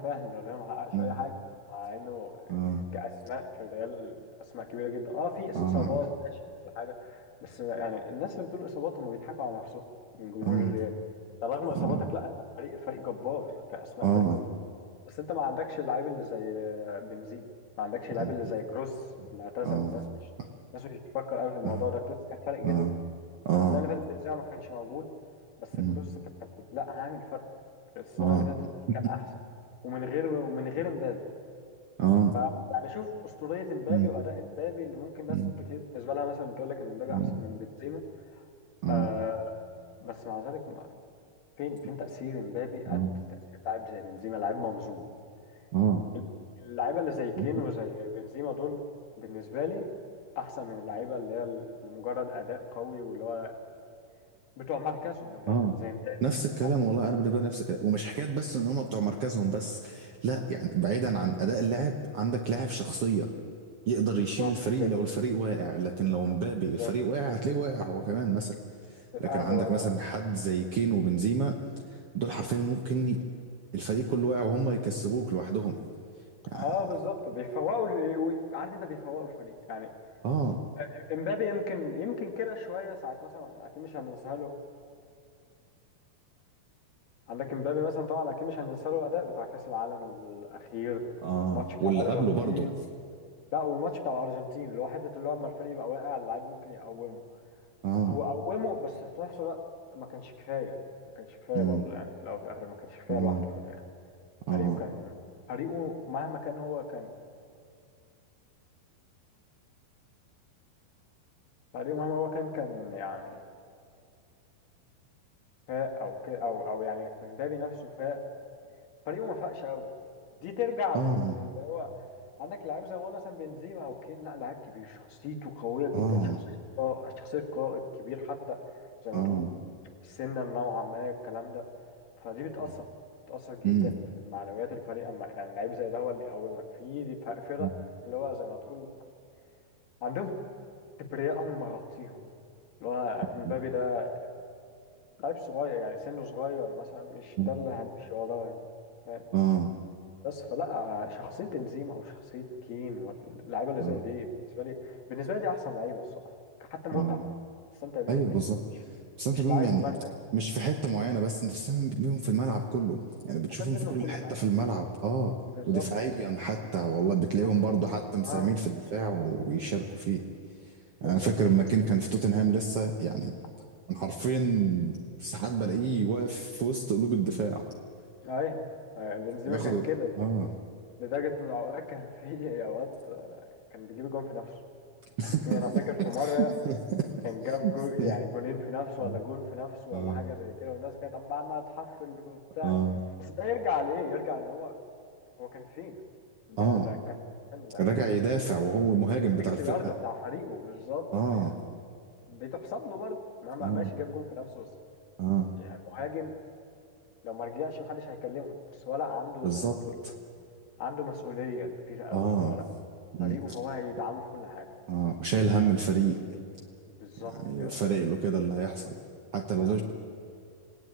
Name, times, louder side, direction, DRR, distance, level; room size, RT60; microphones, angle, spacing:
voice 1, 0.0-1.3 1.7-2.5 2.9-6.3 6.6-9.8 10.1-10.9 11.4-12.3 12.6-14.4 15.1-17.5 17.8-20.0 20.7-22.8 23.7-25.1 25.6-26.1 26.4-27.4 28.0-28.6 29.1-29.2 29.8-31.2 32.3-35.4 35.7-38.0 38.3-38.4 38.9-39.5 40.0-40.9 41.6-43.0 43.6-45.1 46.6-48.8 49.2-49.9 50.4-53.6 54.6-56.2 64.1-64.5 64.8-65.0 66.3-66.4 66.6-66.9 69.1-69.9 76.4-79.9 80.8-84.5 87.3-92.7 93.5-97.2 98.1-99.6 99.9-100.8 101.2-103.8 104.5-105.1 105.5-107.1 111.7-113.4 115.7-118.2 119.1-119.9 120.4-121.9 122.4-126.4 126.8-129.4 130.0-131.7 132.2-132.9 133.3-134.0 134.3-137.7 138.0-138.9 140.0-140.3 141.0-142.3 142.8-144.2 145.2-148.6 149.1-149.2 150.2-156.3 156.6-157.2 157.8-158.4 159.3-160.2 163.6-164.4 165.5-165.8 167.7-167.8 168.2-168.5 171.0-171.3 178.2-178.6 179.0-180.1 181.0-183.4 183.7-184.6 185.2-186.6 187.2-192.7 193.2-194.8 195.4-196.0 196.5-197.0 197.5-197.8 199.4-201.5 202.3-204.7 205.6-206.3 207.2-208.6 208.9-209.9 210.8-212.6 213.2-214.7 216.9-217.8 219.6-219.8, left 6 dB, 85° left, 2 dB, 3.9 m, -35 dB
voice 2, 0.9-1.2 2.5-2.8 5.5-6.0 10.4-10.8 11.7-12.1 14.0-14.4 18.2-18.3 19.6-19.9 21.6-21.8 22.6-22.9 23.4-23.8 25.7-26.0 28.2-28.5 32.0-32.3 33.9-34.1 35.3-35.5 37.1-37.4 38.8-39.1 42.9-43.1 45.7-46.0 47.4-47.5 55.5-55.8 56.2-63.3 63.9-68.6 68.9-71.6 72.1-73.2 73.7-75.8 76.5-76.6 80.2-80.6 91.2-92.7 97.8-98.2 101.5-101.9 103.1-103.4 104.5-104.8 120.9-121.3 125.9-126.4 129.1-129.5 133.6-133.9 137.6-137.7 143.5-143.6 147.4-147.5 149.3-149.7 153.8-154.0 156.9-157.2 158.1-158.6 159.2-159.8 160.3-165.3 165.7-170.2 171.0-173.3 173.9-177.6 179.5-179.9 180.2-180.5 185.2-186.1 186.4-187.3 187.6-188.1 189.0-189.2 189.9-190.2 192.6-193.0 196.6-196.9 197.8-199.8 201.1-201.5 203.6-203.9 205.2-205.5 209.4-209.8 212.1-212.6 213.1-213.4 214.9-216.2 217.2-218.9 219.3-219.8, right 6 dB, 65° right, 3 dB, 1.5 m, -28 dB
26.5 x 18.0 x 9.4 m, 2.4 s
omnidirectional pair, 4.4 m